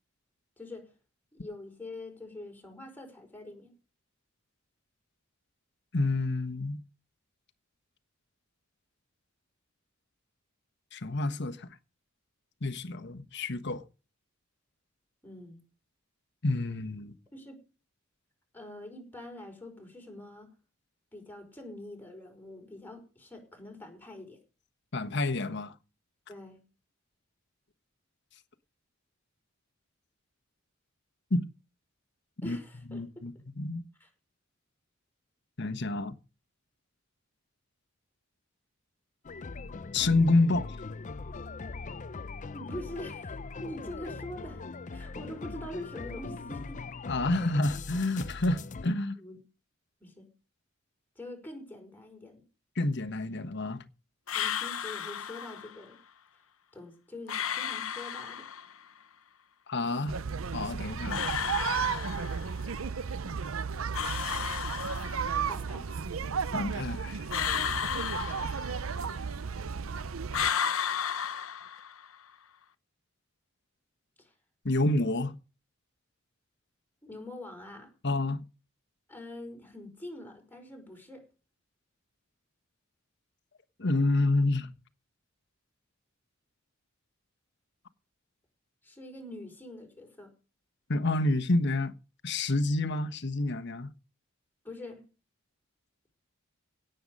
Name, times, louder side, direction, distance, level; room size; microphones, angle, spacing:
voice 1, 0.6-0.9 1.4-3.7 15.2-15.6 17.3-17.6 18.5-20.5 21.1-24.4 26.3-26.6 32.4-33.1 34.0-34.1 42.5-44.6 44.9-46.8 49.2-49.4 50.0-50.3 51.2-52.4 54.4-56.0 56.7-58.4 65.5-65.9 74.2-74.3 77.0-77.9 79.1-81.2 88.8-90.3 94.6-95.0, left 1 dB, 10° left, 5.1 m, -44 dB
voice 2, 5.9-6.8 10.9-11.7 12.6-13.8 16.4-17.1 24.9-25.7 31.3-31.5 32.4-32.6 32.9-33.8 35.6-36.2 39.9-40.8 47.1-49.2 52.8-53.8 59.7-60.2 60.5-61.3 66.5-67.3 74.6-75.4 78.0-78.5 83.8-84.7 90.9-91.9 92.2-93.9, left 2 dB, 60° left, 1.3 m, -28 dB
sound 1, 39.2-48.8, left 3 dB, 40° left, 0.6 m, -41 dB
sound 2, 54.3-55.8 57.3-58.8 61.1-62.6 63.9-65.5 67.3-69.0 70.3-72.2, left 8 dB, 90° left, 0.9 m, -33 dB
sound 3, 60.1-70.5, right 6 dB, 85° right, 0.7 m, -34 dB
17.5 x 7.9 x 5.4 m
head